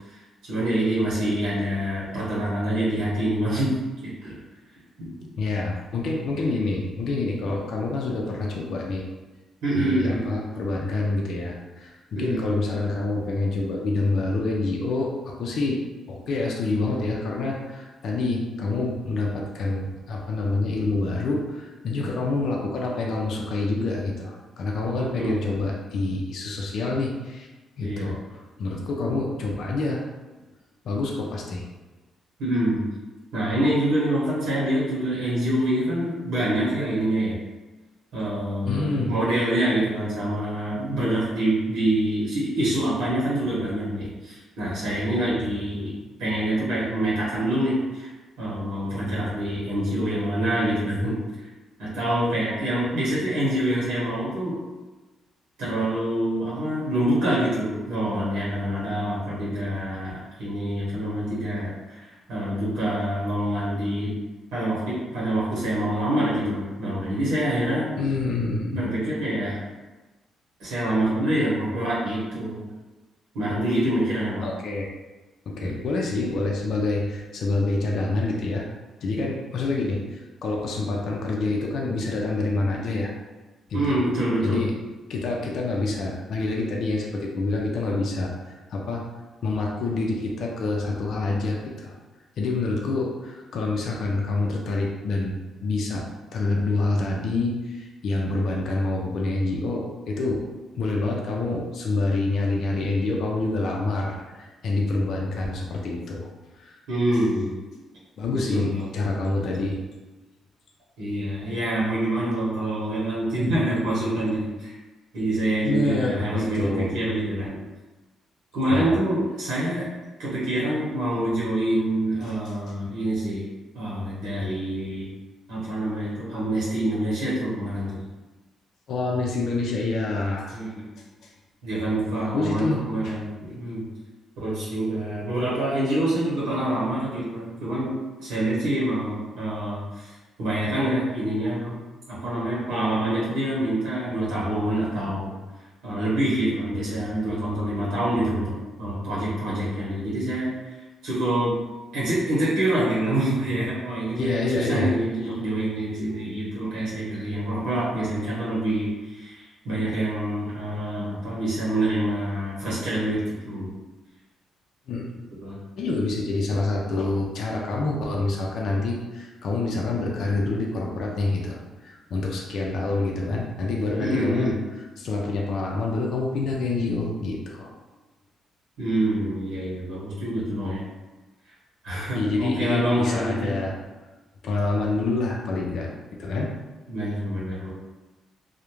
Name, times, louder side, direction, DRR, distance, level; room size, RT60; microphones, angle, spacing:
voice 1, 0.5-3.7 4.2-4.3 5.0-5.1 9.6-10.4 12.1-12.4 24.9-25.4 27.8-28.1 32.4-32.8 33.3-37.3 38.1-45.9 46.2-48.1 48.4-51.2 51.4-51.5 51.8-54.6 55.6-64.1 64.5-67.9 68.7-69.6 70.6-72.7 73.3-74.5 75.6-75.8 83.7-84.6 106.9-107.6 108.3-108.9 109.4-109.7 111.0-114.7 115.1-117.6 118.5-119.8 120.2-123.4 123.7-125.1 125.5-128.0 130.5-130.9 131.6-133.9 134.4-141.8 142.1-145.3 145.8-150.8 151.0-151.5 151.9-163.7 165.4-165.6 174.0-174.5 178.8-180.8 181.8-183.5 186.9-187.7, right 1 dB, 90° right, -8 dB, 0.9 m, -26 dB
voice 2, 5.4-9.0 9.7-15.8 16.1-27.5 27.8-30.0 30.8-31.6 38.7-39.1 68.0-68.8 74.4-74.9 75.5-78.6 79.0-83.1 83.7-84.0 84.4-84.7 85.1-89.0 89.4-91.9 92.4-96.0 96.3-100.4 100.7-106.8 108.2-109.8 115.6-116.9 118.7-119.0 122.2-122.3 122.7-122.8 128.9-130.6 131.2-131.3 132.3-133.2 154.2-154.9 164.9-165.1 165.8-174.5 175.0-177.7 182.1-183.7 184.4-185.9 186.2-186.5, left 3 dB, 65° left, -2 dB, 0.4 m, -27 dB
2.3 x 2.1 x 2.9 m, 1.2 s
cardioid pair, 90°, 0 cm